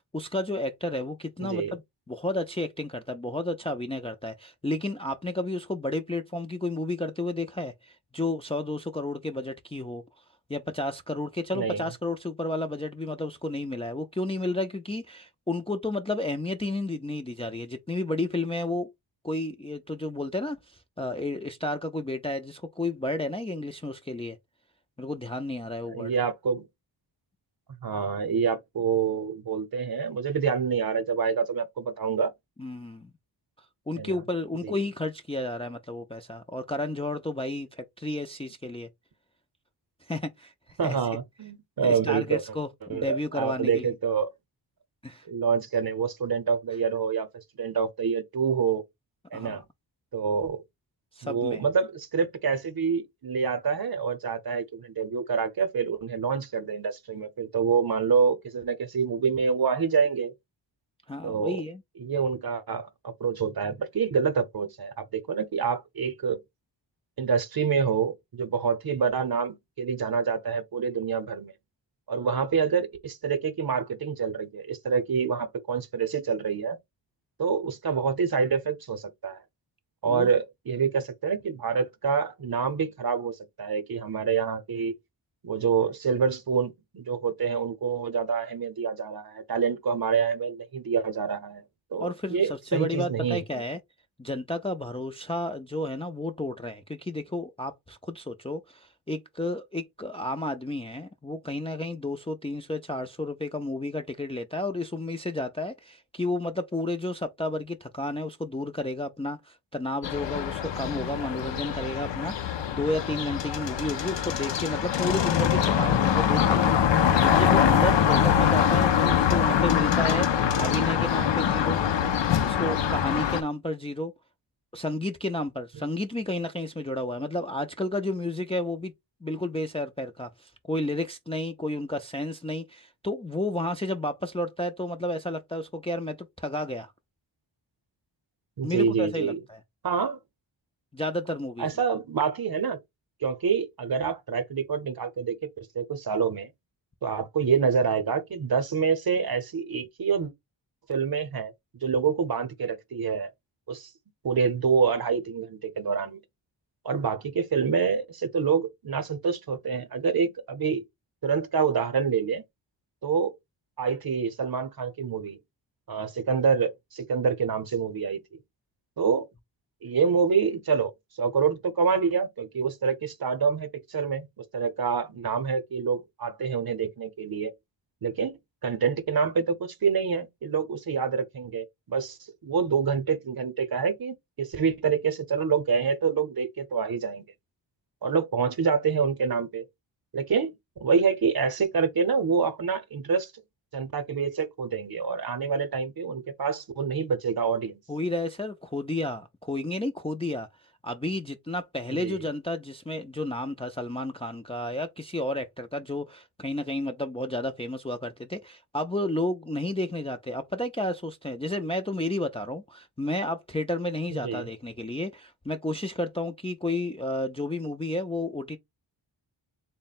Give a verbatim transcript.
उसका जो एक्टर है वो कितना जी। मतलब बहुत अच्छी एक्टिंग करता है, बहुत अच्छा अभिनय करता है। लेकिन आपने कभी उसको बड़े प्लेटफॉर्म की कोई मूवी करते हुए देखा है जो सौ दो सौ करोड़ के बजट की हो, या पचास करोड़ के, चलो नहीं। पचास करोड़ से ऊपर वाला बजट भी मतलब उसको नहीं मिला है? वो क्यों नहीं मिल रहा है? क्योंकि उनको तो मतलब अहमियत ही नहीं दी, नहीं दी जा रही है। जितनी भी बड़ी फिल्में हैं वो, कोई ये तो जो बोलते हैं ना, अ, ए- स्टार का कोई बेटा है, जिसको कोई वर्ड है ना एक इंग्लिश में उसके लिए, मेरे को ध्यान नहीं आ रहा है वो ये वर्ड। आपको, हाँ ये आपको बोलते हैं, मुझे भी ध्यान नहीं आ रहा है, जब आएगा तो मैं आपको बताऊंगा। हम्म। है उनके ना। ऊपर जी। उनको ही खर्च किया जा रहा है मतलब वो पैसा। और करण जौहर तो भाई फैक्ट्री है इस चीज के लिए। हाँ। ऐसे अ, स्टार किड्स को बिल्कुल। डेब्यू आप करवाने के देखें लिए। तो लॉन्च करने, वो स्टूडेंट ऑफ द ईयर हो या फिर student of the year to हो, है ना। हाँ, तो सब वो में। मतलब स्क्रिप्ट कैसे भी ले आता है और चाहता है कि उन्हें डेब्यू करा के फिर उन्हें लॉन्च कर दे इंडस्ट्री में, फिर तो वो मान लो किसी न किसी मूवी में वो आ ही जाएंगे। हाँ वही तो है। ये उनका अप्रोच होता है, बल्कि ये गलत अप्रोच है। आप देखो ना कि आप एक इंडस्ट्री में हो जो बहुत ही बड़ा नाम के लिए जाना जाता है पूरी दुनिया भर में, और वहां पे अगर इस तरीके की मार्केटिंग चल रही है, इस तरह की वहां पे कॉन्स्पिरेसी चल रही है, तो उसका बहुत ही साइड इफेक्ट्स हो सकता है। वो और ये भी कह सकते हैं कि भारत का नाम भी खराब हो सकता है, कि हमारे यहाँ की वो जो सिल्वर स्पून जो होते हैं उनको ज्यादा अहमियत दिया जा रहा है, टैलेंट को हमारे यहाँ में नहीं दिया जा रहा है, और तो फिर ये सबसे सही बड़ी चीज बात पता नहीं है क्या है। है? जनता का भरोसा जो है ना वो टूट रहे हैं। क्योंकि देखो आप खुद सोचो, एक एक आम आदमी है, वो कहीं ना कहीं दो सौ तीन सौ या चार सौ रुपए का मूवी का टिकट लेता है और इस उम्मीद से जाता है कि वो मतलब पूरे जो सप्ताह भर की थकान है उसको दूर करेगा, अपना तनाव जो होगा वो उसको कम होगा, मनोरंजन करेगा अपना। दो या तीन घंटे की मूवी होगी, उसको देख के मतलब पूरे दिन भर की थकान जो है वो दूर करेगा। लेकिन जब वो अंदर थिएटर में जाता है तो उसको वहां पे मिलता है अभिनय के नाम पे जीरो, उसको कहानी के नाम पर जीरो, संगीत के नाम पर, संगीत भी कहीं ना कहीं इसमें जुड़ा हुआ है। मतलब आजकल का जो म्यूजिक है वो भी बिल्कुल बेसैर पैर का, कोई लिरिक्स नहीं, कोई उनका सेंस नहीं। तो वो वहां से जब वापस लौटता है तो मतलब ऐसा लगता है उसको कि यार मैं तो ठगा गया। मेरे जी को तो जी ऐसा ही जी। लगता है हाँ, ज्यादातर मूवीज में। ऐसा बात ही है ना, क्योंकि अगर आप ट्रैक रिकॉर्ड निकाल के देखें पिछले कुछ सालों में, तो आपको ये नजर आएगा कि दस में से ऐसी एक ही और फिल्में हैं जो लोगों को बांध के रखती है उस पूरे दो अढ़ाई तीन घंटे के दौरान में। और बाकी के फिल्में से तो लोग नासंतुष्ट होते हैं। अगर एक अभी तुरंत का उदाहरण ले लें, तो आई थी सलमान खान की मूवी सिकंदर, सिकंदर के नाम से मूवी आई थी। तो ये मूवी चलो सौ करोड़ तो कमा लिया, क्योंकि उस तरह की स्टारडम है पिक्चर में, उस तरह का नाम है कि लोग आते हैं उन्हें देखने के लिए। लेकिन कंटेंट के नाम पे तो कुछ भी नहीं है कि लोग उसे याद रखेंगे। बस वो दो घंटे तीन घंटे का है कि किसी भी तरीके से चलो लोग गए हैं तो लोग देख के तो आ ही जाएंगे, और लोग पहुंच भी जाते हैं उनके नाम पे। लेकिन वही है कि ऐसे करके ना वो अपना इंटरेस्ट जनता के बीच से खो देंगे, और आने वाले टाइम पे उनके पास वो नहीं बचेगा ऑडियंस। हो ही रहा है सर, खो दिया। खोएंगे नहीं, खो दिया। अभी जितना पहले जो जी जनता, जिसमें जो नाम था सलमान खान का या किसी और एक्टर का जो कहीं ना कहीं मतलब बहुत ज्यादा फेमस हुआ करते थे, अब लोग नहीं देखने जाते। अब पता है क्या सोचते हैं? जैसे मैं तो मेरी बता रहा हूँ, मैं अब थिएटर में नहीं जी जाता देखने के लिए। मैं कोशिश करता हूँ कि कोई अ, जो भी मूवी है वो ओटी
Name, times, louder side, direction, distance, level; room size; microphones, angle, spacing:
voice 1, 0.1-10.0 10.5-18.9 19.2-20.6 21.0-24.4 25.0-26.1 32.6-33.1 33.9-38.9 40.1-40.5 40.8-41.0 41.8-43.9 45.0-45.3 49.3-49.6 51.2-51.6 61.1-61.8 80.0-80.3 92.0-93.8 94.2-121.8 122.4-124.1 124.7-128.9 129.2-136.9 138.6-139.6 140.9-141.7 197.9-200.5 200.8-218.6, left 1 dB, 15° left, 0.4 m, -32 dB
voice 2, 1.4-1.8 11.5-11.9 25.9-26.7 27.8-32.3 34.0-34.2 34.6-34.8 40.8-42.4 42.9-44.3 45.3-47.3 47.6-48.8 49.3-49.6 50.1-50.6 51.2-60.3 61.2-61.6 62.0-66.4 67.2-71.5 72.1-76.8 77.4-79.4 80.0-85.0 85.4-91.6 91.9-93.4 138.6-139.4 139.8-140.2 141.6-142.8 143.2-146.5 147.0-150.3 150.9-151.5 151.8-153.3 153.7-153.9 154.2-156.2 156.8-160.8 161.2-162.4 163.0-163.4 163.8-165.4 165.9-168.2 169.0-169.3 169.8-170.9 171.2-174.3 174.5-177.5 178.0-178.3 178.6-187.2 188.0-189.6 190.1-190.5 190.8-193.3 193.7-197.8 201.9-202.3 214.2-214.5, right 6 dB, 50° right, 0.8 m, -26 dB
sound 1, 110.0-123.4, left 9 dB, 65° left, 0.6 m, -24 dB
3.5 x 2.2 x 4.0 m
wide cardioid pair, 85°, 48 cm